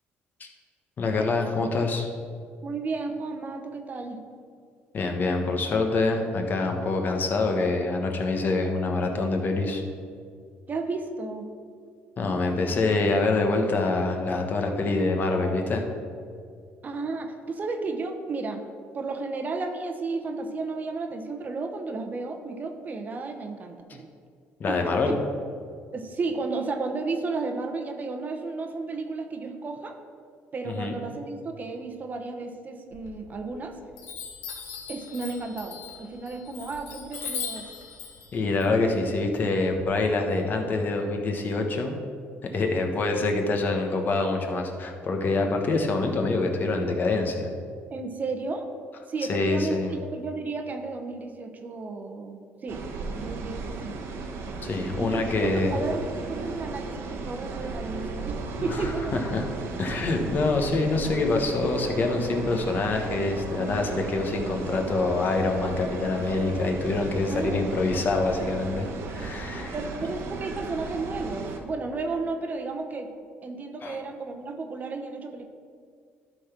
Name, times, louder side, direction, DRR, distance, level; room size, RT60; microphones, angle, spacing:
voice 1, 1.0-2.1 4.9-9.8 12.2-15.8 24.6-25.2 30.6-31.0 38.3-42.0 42.5-47.5 49.3-50.0 54.6-55.7 58.7-58.9 59.3-59.4 59.8-68.9 69.1-69.7 73.8-74.0, left 3 dB, 45° left, 3 dB, 1.3 m, -25 dB
voice 2, 2.6-4.2 10.7-11.5 16.8-18.7 18.9-24.1 24.7-25.2 25.9-30.0 30.5-33.8 34.9-37.7 47.9-48.7 49.1-52.8 53.1-54.0 55.0-59.5 67.3-68.1 69.7-73.1 73.4-75.5, right 3 dB, 35° right, 5 dB, 0.9 m, -33 dB
Chime, 32.9-33.6 34.0-39.8, left 6 dB, 85° left, 2.2 m, -39 dB
sound 1, 52.7-71.6, right 4 dB, 70° right, 1.1 m, -36 dB
12.0 x 4.1 x 6.0 m, 2.2 s
cardioid pair, 105°, 5 cm